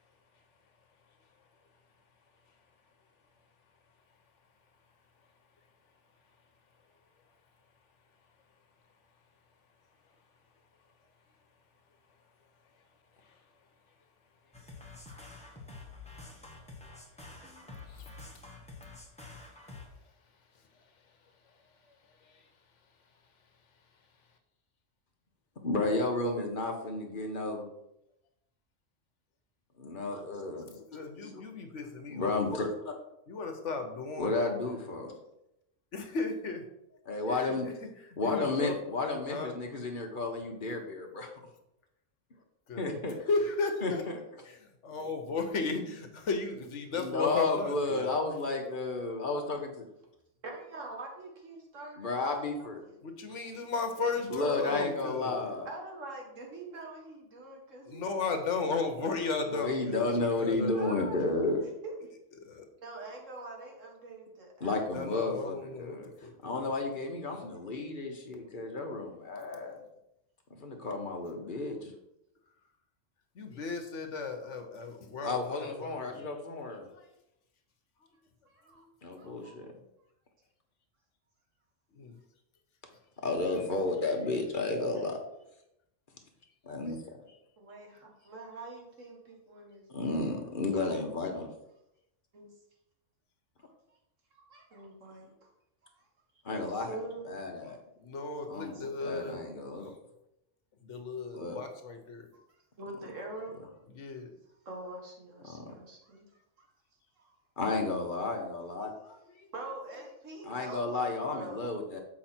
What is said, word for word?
Bro, your room is not finna get no, no, uh. You, you be pissing me off. Bro, you wanna stop doing what I do for? Hey, why them, why them, Mem- why them Memphis niggas in there calling you Dare Bear, bro? Oh boy, you, you that's no blood. I was like, uh, I was talking to. Damn, why do you keep starting? Bro, I be for. What you mean? This is my first blood. I ain't gonna lie. I was like, does he know what he doing? Cause no, I don't. Oh boy, I don't. He don't know what he doing, dude. No, I ain't gonna lie. They updated that. Like a motherfucker. I don't know why you gave me. I'm gonna delete this shit because your room bad. I'm finna call my little bitch. You been said that. Uh, uh, where I was on the phone. I got the phone. No bullshit. Mm. I was on the phone with that bitch. I ain't gonna lie. Wait, how, how you think people in this? Mm, I'm gonna invite them. Invite. I ain't gonna lie. Bad at. No, click the uh, I ain't gonna lie. The little uh, box right there. With the arrow? Yeah. Oh, I see, I see, I see. I ain't gonna lie, I ain't gonna lie. Bro, S P. I ain't gonna lie, y'all. I'm in love with that.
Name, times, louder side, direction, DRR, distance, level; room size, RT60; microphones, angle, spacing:
sound 1, 14.5-19.9, left 3 dB, 5° left, 1.3 m, -48 dB
voice 1, 25.6-27.7 29.8-30.8 31.2-31.4 31.8-32.9 34.2-35.1 37.1-37.7 38.2-41.3 42.8-43.3 43.8-44.2 46.9-49.9 52.0-52.8 54.2-55.7 59.5-61.6 64.6-66.1 66.4-69.8 70.6-71.9 75.2-76.9 79.0-79.7 83.2-85.2 86.6-87.2 89.9-91.5 96.4-97.0 97.2-97.8 98.5-99.9 101.3-101.6 105.5-105.6 107.6-108.9 110.5-112.0, left 3 dB, 45° left, 2 dB, 1.2 m, -32 dB
voice 2, 30.9-32.7 33.3-34.9 35.9-36.6 37.3-37.5 38.2-38.8 39.3-39.6 42.7-43.0 43.3-44.0 44.4-48.1 53.0-55.4 57.9-60.9 62.4-62.6 64.9-66.7 71.8-71.9 73.3-76.3 76.9-77.1 78.7-78.9 81.9-82.2 98.0-99.4 100.8-102.2 103.9-104.3 108.8-109.5, left 4 dB, 70° left, 6 dB, 1.3 m, -35 dB
voice 3, 50.4-52.9 55.7-58.0 60.7-61.9 62.8-64.8 67.6-67.7 70.5-70.6 78.5-78.9 79.2-79.6 87.6-90.5 92.3-92.5 93.6-93.7 94.3-95.5 95.8-96.0 96.5-97.2 97.6-97.7 98.8-98.9 102.8-103.7 104.7-106.3 107.2-107.3 109.5-111.7, right 2 dB, 85° right, 0 dB, 1.9 m, -45 dB
7.4 x 4.9 x 4.4 m, 0.83 s
omnidirectional pair, 1.3 m